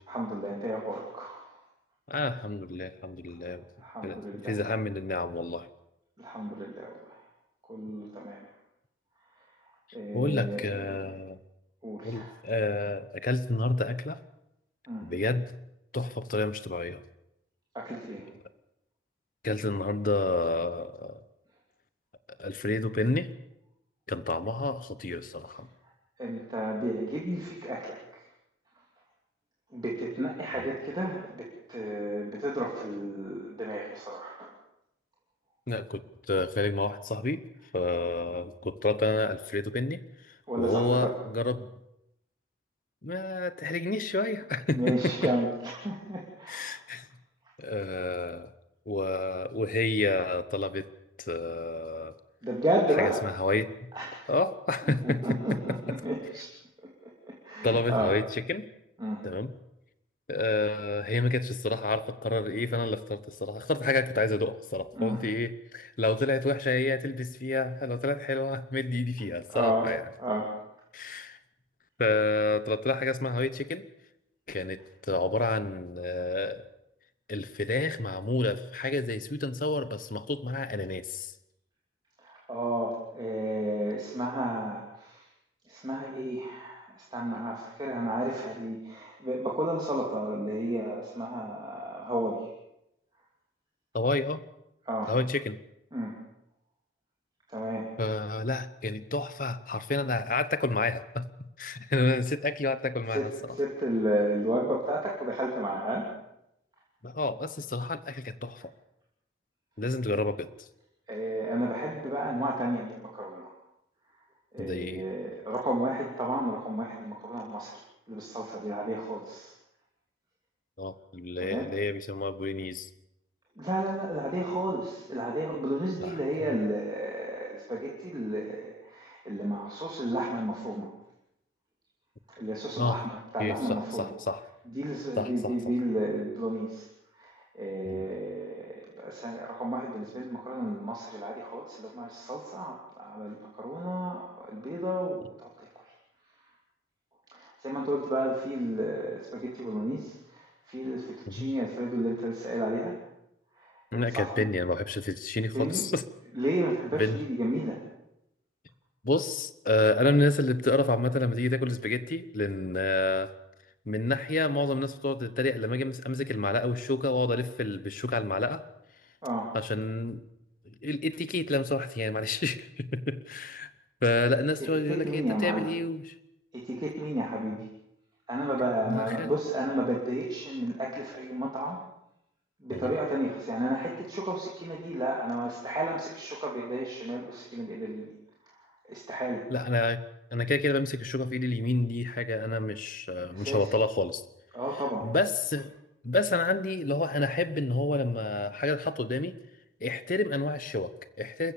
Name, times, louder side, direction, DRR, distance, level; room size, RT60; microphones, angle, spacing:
voice 1, 0.1-1.6 3.8-4.5 6.2-7.2 7.7-8.4 9.9-11.0 11.8-12.3 14.9-15.1 17.7-18.3 26.2-28.2 29.7-34.5 40.5-41.1 44.7-46.8 52.4-53.2 53.9-54.3 54.8-56.5 56.8-58.1 59.0-59.2 65.0-65.2 69.5-69.9 70.2-70.5 82.2-85.2 85.7-92.5 94.8-95.1 95.9-96.1 97.5-97.9 103.1-106.1 111.1-113.5 114.5-117.8 118.1-119.5 121.4-121.7 123.6-130.9 132.3-134.1 134.7-136.9 137.1-145.9 147.3-153.0 153.6-154.3 155.5-155.8 156.3-157.8 169.2-169.5 174.9-175.7 176.5-177.6 178.3-181.8 182.6-188.1 188.5-189.5 193.3-193.7 194.5-195.1, right 1 dB, 25° right, -2 dB, 2.8 m, -32 dB
voice 2, 2.1-3.6 4.0-5.7 10.1-11.4 12.0-14.2 15.0-15.5 15.9-17.0 19.4-21.2 22.4-23.3 24.1-25.7 30.6-30.7 35.7-37.4 37.7-40.0 40.6-41.7 43.0-45.3 46.5-47.1 47.6-48.5 48.9-50.9 51.2-52.1 53.0-53.7 54.3-55.2 57.6-58.7 59.2-59.5 60.3-70.0 70.9-71.4 72.0-73.9 74.5-74.8 75.1-76.6 77.3-81.3 93.9-94.4 95.1-95.6 98.0-103.3 107.0-108.7 109.8-110.5 114.6-115.0 120.8-122.9 126.0-126.2 132.8-133.0 133.4-134.4 135.2-135.6 137.8-138.0 151.3-151.5 153.9-156.0 157.0-157.2 159.0-163.3 163.9-168.6 169.5-170.2 170.8-173.7 174.0-176.1 178.9-179.3 182.7-182.9 189.5-190.0 190.3-194.2 195.0-195.7 196.0-199.4 199.8-201.5, left 2 dB, 45° left, 14 dB, 1.0 m, -29 dB
28.0 x 15.0 x 6.9 m, 0.82 s
head